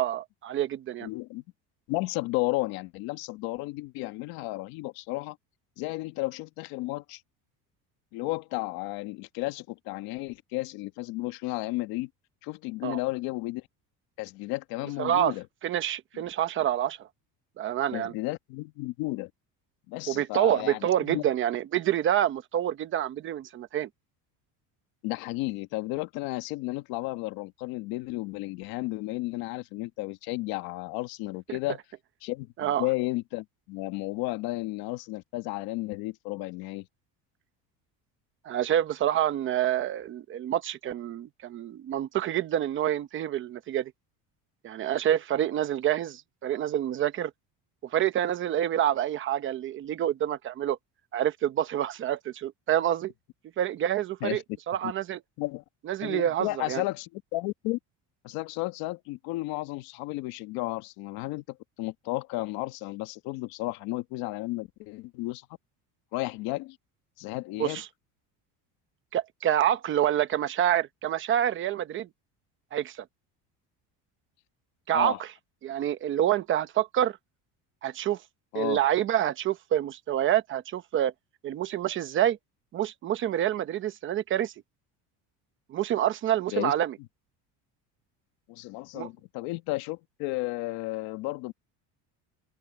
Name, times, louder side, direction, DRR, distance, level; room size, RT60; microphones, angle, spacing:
voice 1, 0.0-1.1 12.8-13.0 15.0-15.3 15.6-17.1 17.6-18.1 20.1-23.9 31.5-31.6 32.6-32.9 38.4-43.9 44.6-47.3 47.9-50.8 51.1-53.1 53.6-55.2 55.9-56.8 67.6-67.9 69.1-72.1 72.7-73.0 74.9-75.3 75.6-77.2 77.8-78.2 78.5-81.1 81.4-82.4 82.7-84.5 85.7-87.0 88.9-89.1, right 11 dB, 30° right, 0.8 m, -27 dB
voice 2, 1.0-1.4 1.9-5.4 5.8-7.2 8.1-12.1 12.4-13.6 14.2-15.4 16.1-16.2 17.9-19.3 19.9-21.3 25.0-31.8 32.2-36.9 54.2-54.4 54.8-54.9 55.4-55.6 56.0-57.8 58.2-65.5 66.1-66.8 67.2-67.8 74.9-75.2 78.5-78.8 86.5-86.7 88.5-91.5, left 20 dB, 70° left, 1.4 m, -33 dB
open air
cardioid pair, 180°, 37 cm